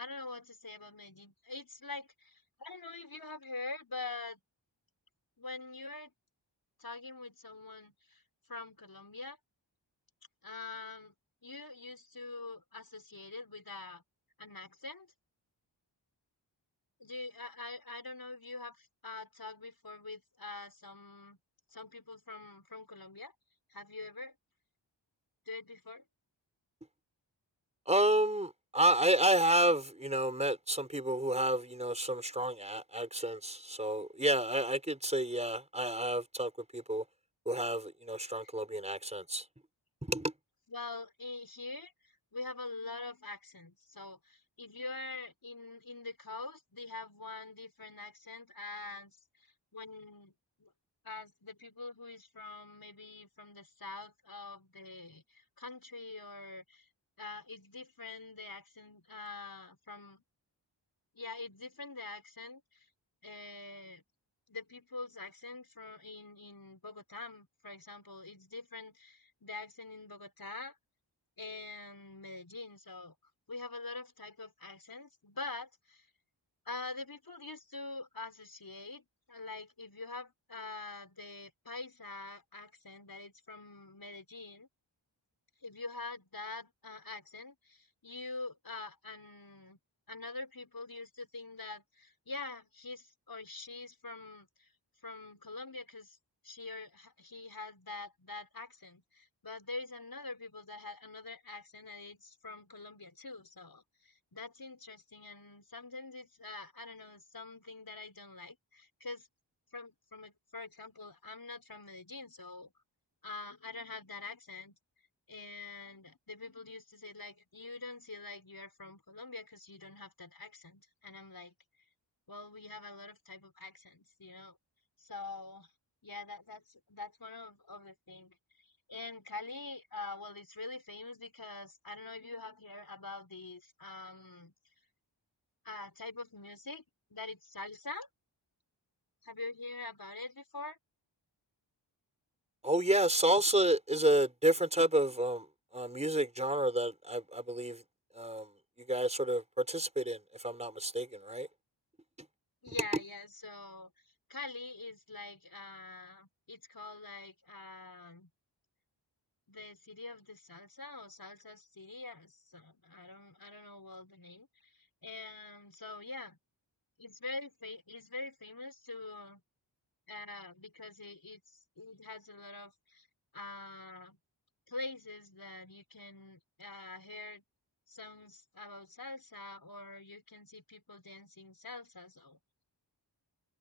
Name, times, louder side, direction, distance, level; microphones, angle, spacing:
voice 1, 0.0-4.4 5.4-6.1 6.8-8.2 8.5-9.4 10.4-11.1 11.4-14.0 14.4-15.1 17.0-21.4 21.7-23.3 23.7-24.3 25.5-26.0 38.4-38.5 40.7-41.9 42.3-49.2 49.7-50.3 50.6-50.7 51.0-56.8 57.2-60.2 61.1-62.8 63.2-64.0 64.5-70.7 71.4-73.1 73.5-76.0 76.6-84.7 85.6-89.8 90.1-94.7 95.0-96.2 96.4-109.3 109.7-112.7 113.2-114.8 115.3-121.5 122.3-124.6 125.0-125.7 126.0-128.4 128.9-134.5 135.6-136.8 137.1-138.1 139.2-140.8 152.6-153.9 154.3-158.3 159.5-164.7 165.0-166.4 167.0-169.4 170.1-173.1 173.3-174.2 174.7-177.4 177.9-182.4, left 3 dB, 50° left, 6.5 m, -45 dB
voice 2, 27.9-37.0 37.5-39.4 40.1-40.3 142.6-145.4 145.7-147.8 148.1-148.5 148.9-151.5, right 1 dB, 15° right, 6.1 m, -30 dB
wide cardioid pair, 80°, 45 cm